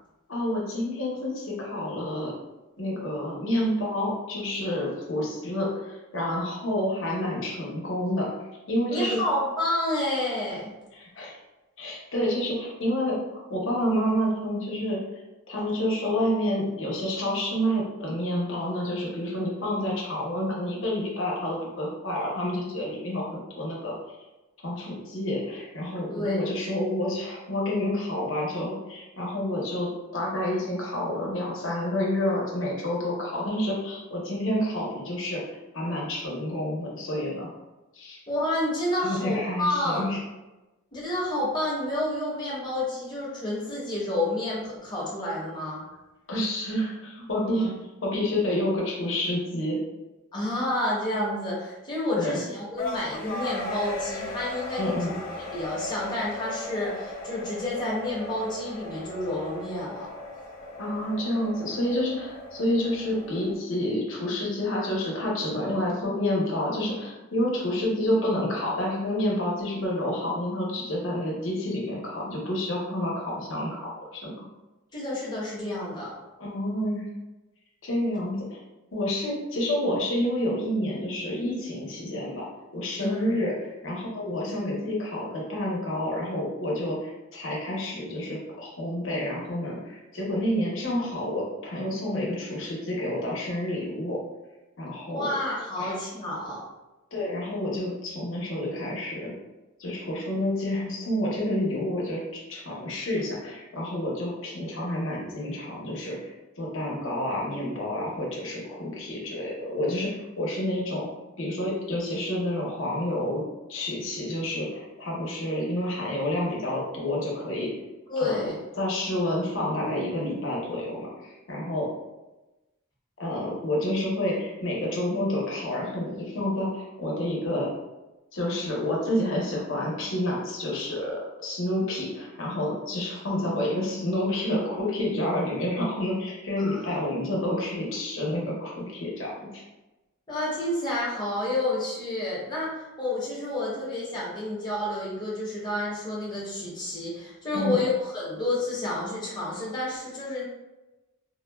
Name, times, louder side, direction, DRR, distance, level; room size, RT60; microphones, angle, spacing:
voice 1, 0.3-2.3 2.8-8.3 8.7-9.2 10.9-11.4 11.8-15.0 15.5-23.9 24.6-35.4 35.7-37.5 37.9-38.2 39.0-40.2 46.3-47.7 48.0-49.8 52.2-52.4 54.8-55.1 60.8-74.3 76.4-77.1 77.8-78.6 78.9-82.5 82.7-83.5 83.8-94.2 94.8-95.3 95.8-95.9 97.1-99.3 99.8-106.3 106.6-111.1 111.4-113.4 113.7-117.7 118.2-118.5 118.8-121.9 123.2-127.7 128.3-139.6 147.5-147.8, left 1 dB, 70° left, -3 dB, 0.8 m, -29 dB
voice 2, 8.9-10.7 26.1-26.4 38.3-40.2 40.9-45.8 47.5-47.7 50.3-55.2 55.5-60.1 74.9-76.1 83.0-83.4 95.1-96.6 118.1-118.6 136.6-136.9 140.3-150.4, left 1 dB, 20° left, -6 dB, 0.7 m, -29 dB
sound 1, 52.8-63.5, left 2 dB, 45° left, 0.4 m, -37 dB
3.5 x 2.2 x 2.2 m, 1.0 s
head